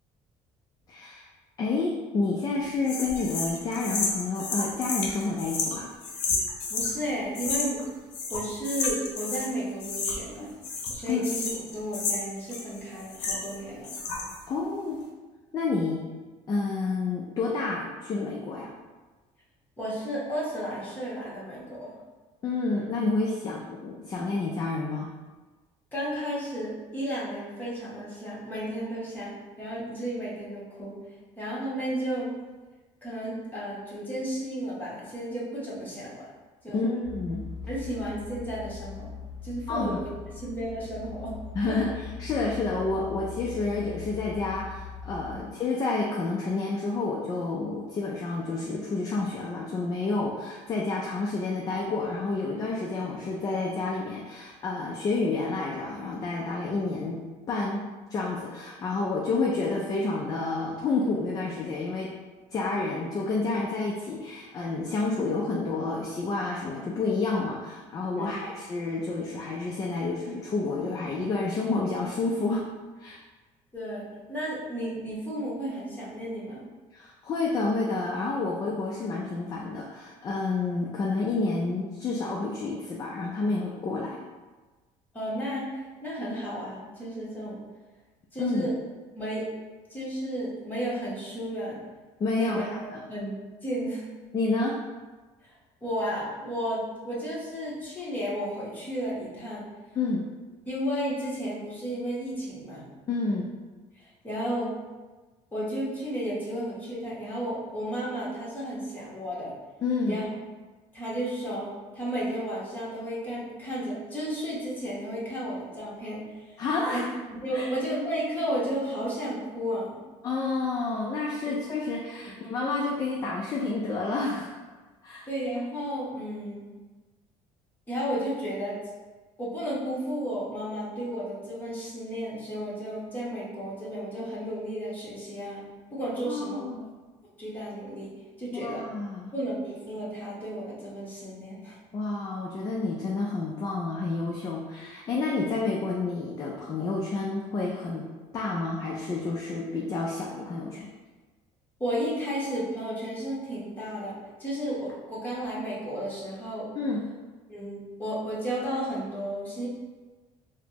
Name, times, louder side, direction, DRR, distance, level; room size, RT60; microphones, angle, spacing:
voice 1, 0.9-1.3 1.6-5.9 11.1-11.2 14.5-15.0 15.5-16.0 16.5-18.7 22.4-25.1 36.7-37.4 39.7-40.0 41.6-41.9 42.2-57.2 57.5-57.8 58.1-62.1 62.5-72.6 73.0-73.2 76.9-84.2 88.4-88.7 92.2-93.0 94.3-94.8 99.9-100.2 103.1-103.5 109.8-110.2 116.6-117.1 117.5-117.7 120.2-124.6 125.0-125.3 136.2-136.9 138.6-139.3 141.9-148.1 148.3-150.9 156.8-157.1, left 3 dB, 30° left, -2 dB, 0.4 m, -29 dB
sound 1, 2.9-7.0 7.3-9.5 9.8-10.4 10.6-13.6 13.8-14.4, left 4 dB, 90° left, 0.7 m, -31 dB
voice 2, 6.7-7.8 8.3-10.5 10.9-13.9 19.8-21.9 25.9-31.0 31.4-32.3 33.0-36.3 36.6-36.9 37.7-39.1 39.4-40.1 40.4-41.4 41.7-41.8 45.3-45.5 68.1-68.4 73.7-76.7 85.1-87.6 88.3-88.7 89.1-89.5 89.9-91.8 92.4-94.1 95.5-99.7 100.6-102.9 103.9-104.7 105.5-109.5 110.0-110.3 110.9-116.6 116.9-120.0 121.5-121.6 125.2-126.7 127.9-128.8 129.4-135.6 135.9-136.7 137.4-138.8 139.3-141.8 151.8-156.7 157.5-159.7, equal, 15° left, -7 dB, 1.0 m, -33 dB
sound 2, 37.0-45.4, left 6 dB, 40° right, 0.9 m, -41 dB
4.1 x 2.1 x 2.8 m, 1.3 s
cardioid pair, 140°, 12 cm